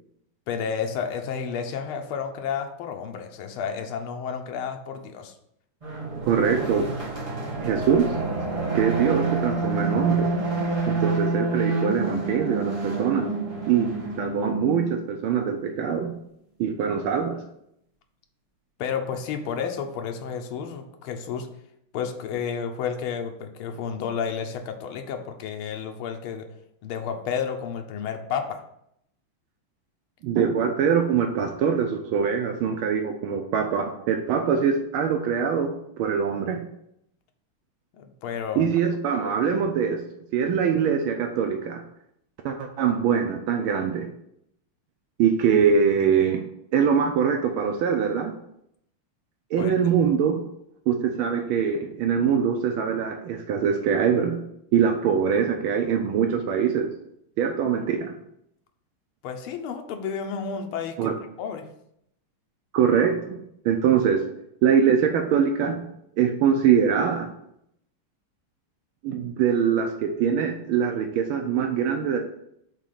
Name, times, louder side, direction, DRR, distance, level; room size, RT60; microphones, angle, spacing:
voice 1, 0.5-5.4 18.8-21.5 21.9-26.5 26.8-28.6 37.9-38.8 49.6-49.7 59.2-61.1 61.4-61.6, left 7 dB, 85° left, 5 dB, 1.6 m, -31 dB
sound 1, 5.8-15.0, right 3 dB, 20° right, 1.1 m, -28 dB
voice 2, 6.2-6.9 7.6-8.1 8.7-10.3 10.9-13.3 13.6-13.9 14.2-16.1 16.6-17.4 30.2-36.6 38.6-40.0 40.3-41.8 42.4-44.1 45.2-46.4 46.7-48.3 49.5-50.4 50.9-54.4 54.7-56.9 57.4-58.1 61.0-61.1 62.7-63.4 63.6-64.2 64.6-65.8 66.2-67.3 69.0-72.2, right 7 dB, 75° right, 4 dB, 1.4 m, -23 dB
5.0 x 3.7 x 5.7 m, 0.74 s
omnidirectional pair, 2.3 m